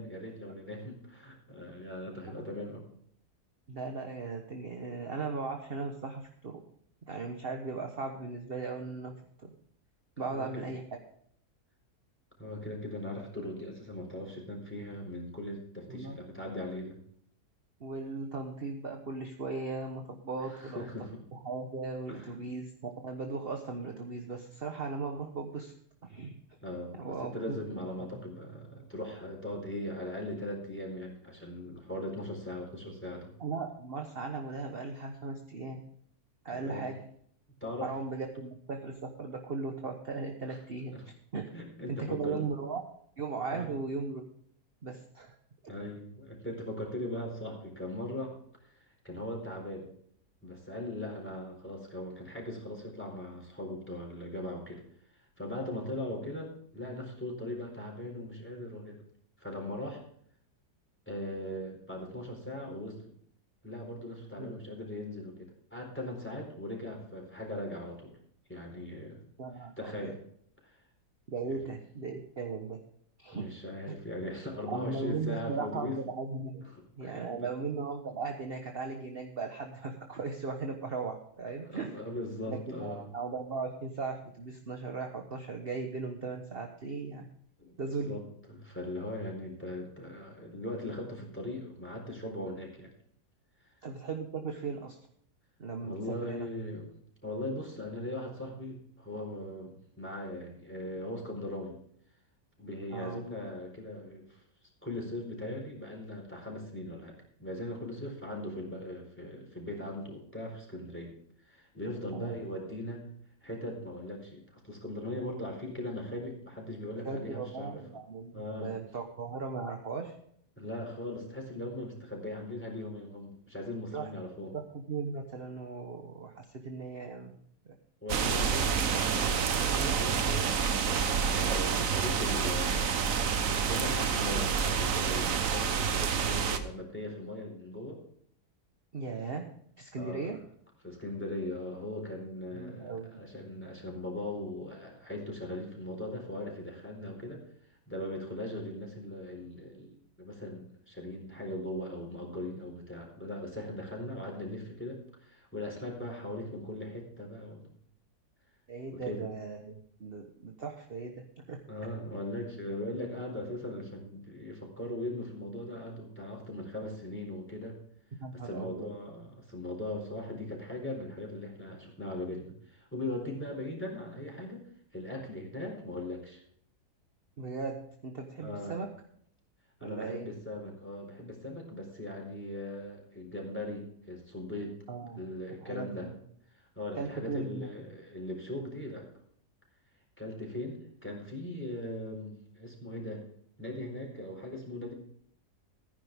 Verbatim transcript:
يا ريت لو ننام. آه، يعني أت- أتجنب. لا لا يا تج... انا ما بعرفش انام الصراحه في الطرق، يعني مش عارف، بيبقى صعب بالنسبه لي أوي ان أنا انام في الطرق، بقعد هو اعمل اي كده حاجه. هو كده كده نعرف الطرق دي أساسا ما بتعرفش تنام فيها من كل التفتيش اللي والله. بتعدي علينا. والتنطيط بقى كل شويه مطبات، ولو طفت حاجه، والاتوبيس انا بدوخ اصلا من الاتوبيس، بس الصراحه لما بروح ببسط. اه، يعني بس ببقى انت مبسوط لازم على ما جدا. اعتقد بقى تروح تقعد ايه على الاقل ثلاث ايام يعني عشان حوالي اتناشر ساعه و12 ساعه ده. لا مرسى علم ودهب اقل حاجه خمس ايام، اقل حاجه. كمان تعرف. حرام بجد انك تسافر السفر ده كله وتقعد تلات ايام. انت انت كده يوم فكرت. روح، يوم قعد اه. ويوم رجوع بس. ايوه، انت انت فكرتني بقى صاحبي كان مره، كان هو تعبان، بس قال لا انا خلاص، كان كان حاجز خلاص يطلع مع اصحابه بتوع الجامعه وكده. فبعد ما طلع وكده لقى نفسه طول الطريق بقى تعبان ومش قادر وكده. فلما راح آه بعد اتناشر ساعة ووصل، لا برضه نفسه تعبان ومش قادر ينزل وكده، قعد ثمان ساعات ورجع في في حاجة راجعة على طول يعني. آه، يا نهار أبيض. تخيل. ده إيه ده؟ يعني ده إيه الكلام ده؟ مش عارف يعني أنا اربعة وعشرين لو مني ساعة في الصراحة أفضل أتوبيس. قاعد هناك، يعني لو لا. مني أفضل قاعد هناك أتعالج هناك بقى لحد ما أبقى كويس، وبعدين أبقى أروح، فاهم؟ آه، بالظبط لكن اه. أقعد اربعة وعشرين ساعة في أتوبيس، اتناشر رايح و12 جاي بينهم ثماني ساعات، ليه يعني؟ ده ظلم. بالظبط، فاللي هو يعني انت انت الوقت اللي خدته في الطريق ما عدتش ربعه هناك يعني. أنت بتحب تسافر فين أصلا لما بتسافر هنا؟ والله والله بص انا ليا واحد صاحبي هو معايا يعني، آه، هو اسكندراني، آه. بيعزمنا كده كل صيف بتاعي بقالنا بتاع خمس سنين ولا حاجة، بيعزمنا كل صيف عنده في الب... في, في البيت عنده بتاع في اسكندرية. بيفضل بقى آه. يودينا حتت ما اقولكش، اصل اسكندرانية برضه عارفين كده مخابئ محدش بيقولك بجد عليها مش والله، تعرف. يعني اه. بتوع القاهرة ما يعرفوهاش. لا خالص، تحس ان هم مستخبيين عاملينها ليهم هم مش عايزين المصريين رحت يعرفوها. رحت فين مثلا وحسيت إن هي والله هقول لك حبيت ال- المية هناك، حبيت البحر، حبيت ان هي تبقى مبنية في المية من جوه. ياه، في اسكندرية؟ اه في اسكندرية. آه، هو كان جامد أوي. آه، عشان عشان باباه وعيلته شغالين في الموضوع ده فهو عارف يدخلنا وكده. ده ما بيدخلهاش غير الناس اللي, اللي مثلا شاريين حاجة جوه أو مأجرين أو بتاع. لا بس احنا دخلنا وقعدنا نلف كده، والأسماك بقى حواليك من كل حتة بقى ده ايه ده ده وكده. ده ده تحفة، ايه ده؟ اه ما اقولكش، بيقول لك قعدوا اساسا عشان يفكروا ويبنوا في الموضوع ده قعدوا بتاع اكتر من خمس سنين وكده. يا بس نهار أبيض. الموضوع بس الموضوع بصراحة دي كانت حاجة من الحاجات اللي احنا شفناها عجبتنا. وبيوديك بقى بعيدا عن أي حاجة، الأكل هناك ما أقولكش. بجد انت بتحب آه السمك أنا ولا بحب ايه؟ السمك، اه بحب السمك بس يعني آه الجمبري الصبيط اه، الحاجات الكلام دي. ده. اه لكن كلت الحاجات فين هناك؟ اللي, اللي بشوك دي لا. كلت فين؟ كان في آه اسمه ايه ده، نادي هناك أو حاجة اسمه نادي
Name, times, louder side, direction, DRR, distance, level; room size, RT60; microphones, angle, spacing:
voice 1, 0.0-2.9 10.3-10.7 12.4-17.0 20.5-21.2 22.1-22.3 26.6-33.3 36.5-36.9 37.6-37.9 40.5-40.6 40.9-41.0 41.5-42.5 43.5-43.7 45.7-48.3 48.6-48.7 49.0-49.9 50.4-54.8 55.4-59.0 59.4-60.0 61.1-63.0 63.6-68.1 68.5-69.2 69.8-70.2 70.6-70.7 71.4-71.7 73.3-76.0 76.7-77.6 81.7-83.0 87.6-87.8 88.1-92.9 95.8-96.9 97.2-101.8 102.6-104.4 104.8-111.1 111.5-113.1 113.4-117.8 118.3-118.8 120.6-124.6 128.0-130.5 131.3-133.0 133.5-138.0 140.0-140.3 140.8-147.4 147.9-157.7 158.9-159.3 161.7-167.8 168.3-176.4 178.4-178.8 179.8-184.8 185.2-186.1 186.5-189.1 190.2-193.2 193.6-194.9, left 1 dB, 5° left, 0 dB, 4.2 m, -39 dB
voice 2, 3.7-6.6 7.1-9.1 9.4-9.5 10.2-10.8 15.9-16.2 17.8-20.9 21.3-25.7 26.0-26.4 27.0-28.2 33.4-35.8 36.4-37.0 37.8-40.9 41.3-41.4 41.9-42.8 43.2-44.2 44.8-45.3 55.6-55.8 64.4-64.5 69.4-70.1 71.3-72.8 73.2-73.5 74.7-76.6 77.0-81.9 82.5-87.3 87.8-88.1 93.8-95.0 95.6-96.5 102.9-103.2 112.1-112.3 117.0-120.1 123.9-124.1 124.5-127.3 127.6-127.7 138.9-139.5 139.8-140.4 142.5-143.1 158.7-161.6 168.2-168.9 177.4-178.9 179.8-180.3 184.9-185.2 185.6-186.1 186.9-187.7, right 4 dB, 40° right, 3 dB, 1.3 m, -37 dB
sound 1, 128.1-136.6, right 6 dB, 60° right, 1.3 m, -28 dB
15.0 x 10.0 x 3.6 m, 0.64 s
omnidirectional pair, 1.7 m